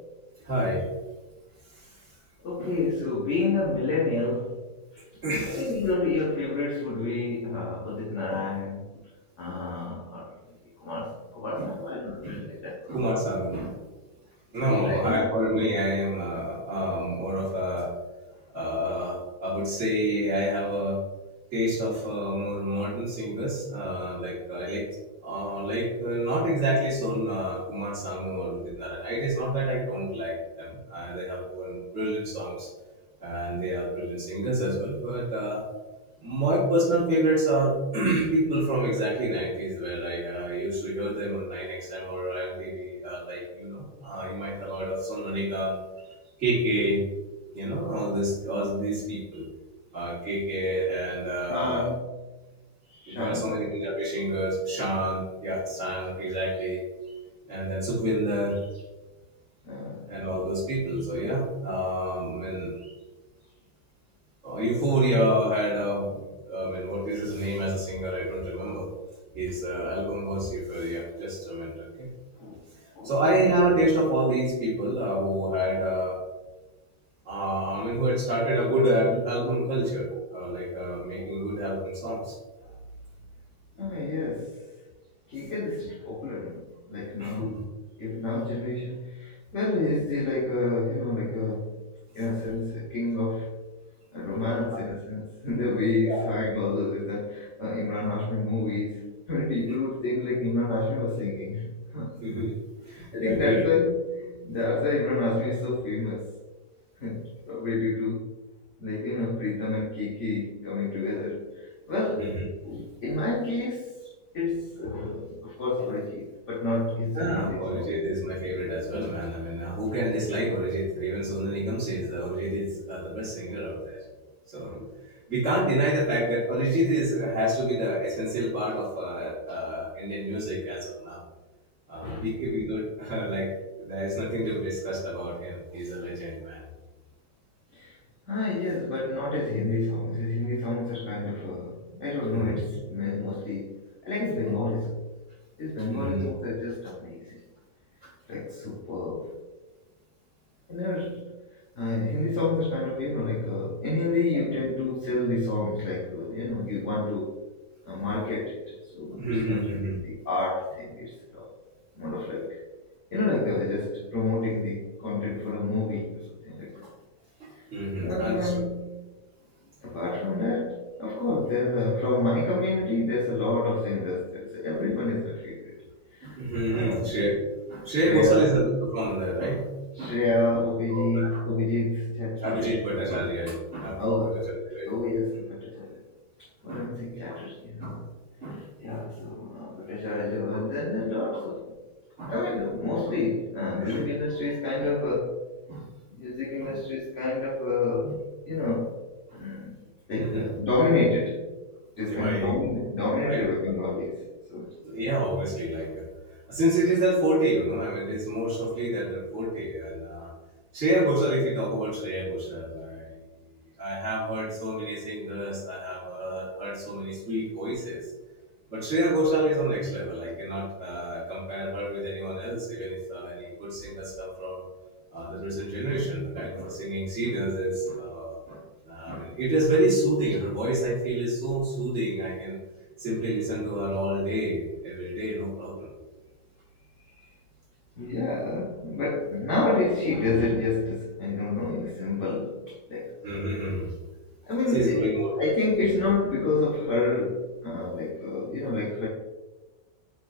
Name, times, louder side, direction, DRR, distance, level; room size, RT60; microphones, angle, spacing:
voice 1, 0.4-0.9 2.6-2.7 5.2-5.7 11.6-11.8 12.2-12.4 12.9-13.8 14.5-17.9 18.5-21.0 21.5-24.9 25.2-32.7 33.2-35.6 36.2-46.1 46.4-47.0 47.5-49.5 49.9-51.9 53.1-57.2 57.5-58.8 60.1-62.9 64.4-68.9 69.3-72.1 73.0-76.2 77.3-82.4 85.4-85.5 87.2-87.5 94.7-94.8 96.0-96.2 102.2-102.6 102.9-103.6 112.2-112.4 117.1-124.0 124.5-131.2 131.9-133.5 133.8-136.7 142.3-142.6 145.9-146.3 148.0-148.1 159.1-160.0 167.4-168.6 176.2-177.4 177.7-179.7 180.0-180.2 180.9-181.4 182.4-184.0 184.2-184.9 186.7-187.4 187.8-188.0 188.4-188.6 191.3-191.4 192.2-192.3 193.8-194.0 194.8-194.9 195.7-195.9 196.6-196.8 198.0-198.1 199.3-199.4 200.2-200.5 202.0-202.6 203.2-203.5 204.8-210.3 210.7-213.2 213.5-218.0 218.7-224.6 225.1-232.6 233.0-235.9 243.2-243.9 244.7-245.4 245.8-245.9, right 1 dB, 40° right, -10 dB, 1.9 m, -28 dB
voice 2, 2.4-4.6 4.9-5.0 5.5-8.9 9.4-10.3 10.8-12.9 14.7-15.3 51.5-52.1 52.9-53.6 59.6-60.1 72.4-72.6 73.0-73.1 83.8-84.6 85.3-87.7 88.0-91.8 92.1-93.6 94.1-102.2 102.9-106.3 107.0-108.3 108.8-112.3 112.6-113.9 114.3-118.1 124.8-124.9 132.0-132.3 137.7-138.0 138.3-143.8 144.0-145.0 145.6-147.4 148.3-149.3 150.7-151.2 151.8-157.3 157.8-161.5 161.9-162.6 163.1-166.9 167.5-167.6 168.0-168.8 169.8-175.8 176.1-176.4 176.7-177.1 177.9-178.5 179.9-182.8 183.1-183.2 184.0-184.5 184.9-186.0 186.6-187.9 188.4-191.7 192.3-195.3 196.2-198.1 198.5-198.9 199.3-199.7 200.1-201.4 202.0-204.2 204.5-204.7 235.0-235.1 238.0-243.1 244.5-245.1 245.4-249.1, left 3 dB, 45° left, -6 dB, 1.4 m, -29 dB
8.6 x 4.5 x 2.5 m, 1.1 s
omnidirectional pair, 1.9 m